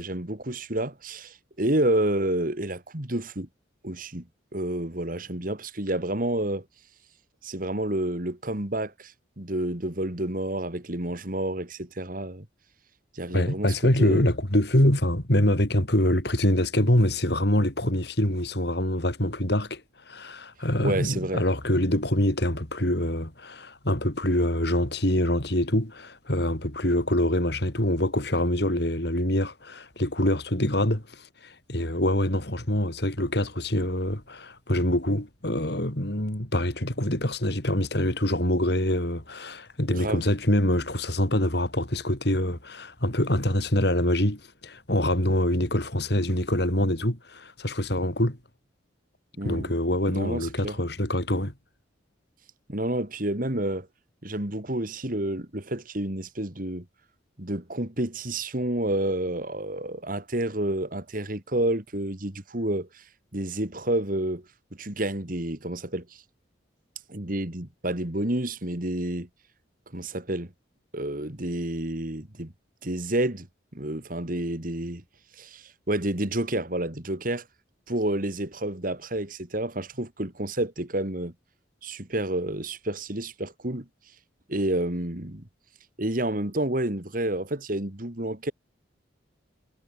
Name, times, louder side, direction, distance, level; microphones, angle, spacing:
voice 1, 0.0-3.5 3.8-4.3 4.5-6.6 7.4-12.5 13.1-14.3 20.8-21.4 39.9-40.3 49.4-49.7 50.1-50.8 52.7-53.9 54.2-56.8 57.4-63.0 63.3-64.4 64.8-66.1 67.1-69.3 69.9-70.5 70.9-72.5 72.8-73.5 73.7-75.0 75.4-77.5 77.9-81.3 81.8-83.9 84.5-85.5 86.0-88.5, right 1 dB, 45° right, 2.6 m, -29 dB
voice 2, 13.3-19.8 20.1-48.4 49.4-51.5, left 1 dB, 60° left, 4.3 m, -25 dB
head